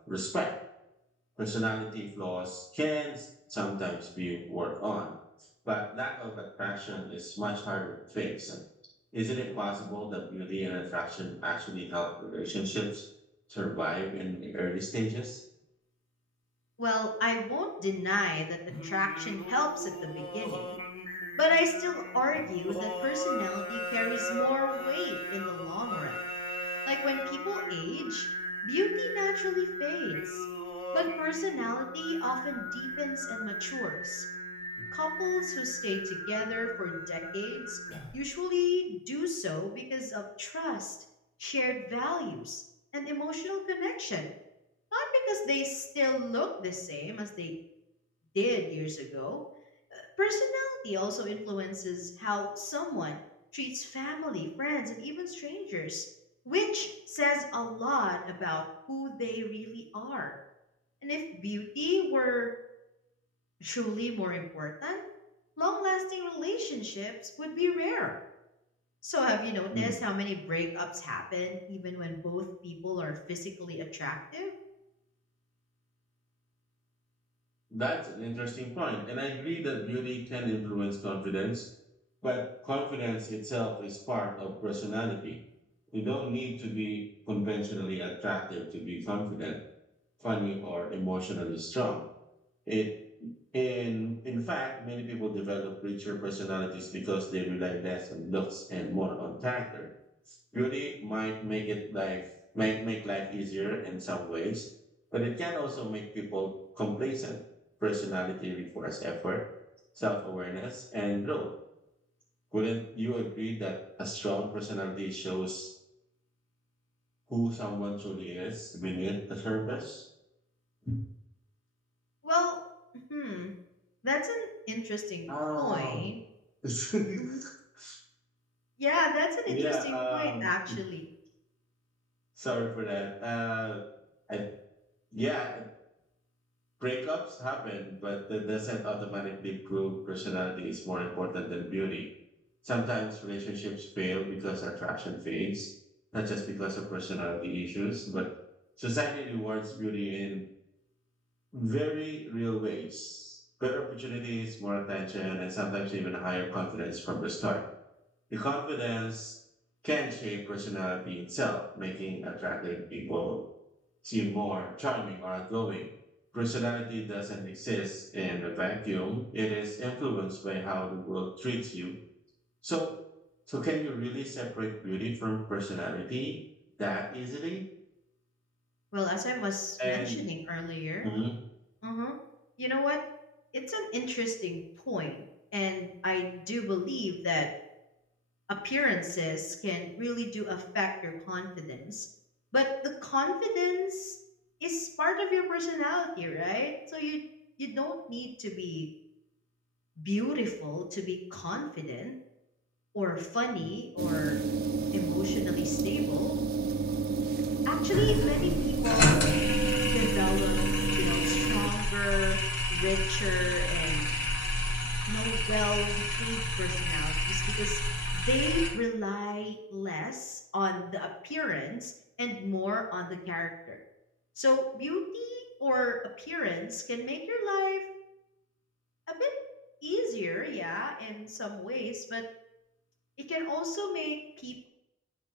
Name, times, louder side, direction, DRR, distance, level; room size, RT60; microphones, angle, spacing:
voice 1, 0.1-0.6 1.4-5.1 5.6-8.6 9.1-13.0 13.5-15.4 69.7-70.0 77.7-81.7 82.2-85.4 85.9-89.6 90.2-92.1 92.7-92.9 93.2-99.9 100.5-102.2 102.5-104.7 105.1-107.4 107.8-109.4 109.9-111.5 112.5-115.7 117.3-120.0 120.9-121.0 125.3-126.0 126.6-128.0 129.5-130.8 132.4-133.8 134.3-134.5 135.1-135.7 136.8-142.1 142.6-145.7 146.1-148.3 148.8-150.4 151.5-157.6 158.3-159.4 159.8-163.4 164.0-165.9 166.3-172.0 172.6-173.0 173.5-176.4 176.8-177.6 179.8-180.3 181.0-181.4 203.6-203.7, right 1 dB, 10° left, -5 dB, 1.2 m, -34 dB
voice 2, 16.8-20.8 21.4-26.2 26.8-28.3 28.6-30.4 30.9-34.2 34.9-37.8 38.1-41.0 41.4-42.6 42.9-44.3 44.9-47.5 48.3-49.4 49.9-53.2 53.5-56.0 56.4-60.3 61.0-62.5 63.6-65.0 65.6-68.1 69.0-74.5 122.2-122.6 123.1-123.5 124.0-125.3 125.6-126.2 127.2-127.4 128.8-131.0 178.9-181.1 181.8-182.2 182.6-183.0 183.5-184.6 184.9-185.2 185.5-187.5 188.5-192.0 192.5-194.1 194.6-197.2 197.6-198.9 200.0-202.1 202.9-204.4 204.9-206.3 207.6-209.2 209.9-210.6 211.0-212.4 212.7-214.1 215.1-217.8 218.1-221.9 222.2-223.8 224.4-227.9 229.1-229.4 229.8-232.2 233.3-234.7, left 2 dB, 80° left, 3 dB, 1.2 m, -32 dB
Singing, 18.7-38.3, left 1 dB, 30° left, 0.7 m, -38 dB
sound 1, 204.0-211.7, right 4 dB, 50° right, 0.3 m, -30 dB
sound 2, 207.9-218.7, left 1 dB, 60° left, 1.4 m, -29 dB
10.5 x 3.7 x 4.4 m, 0.86 s
head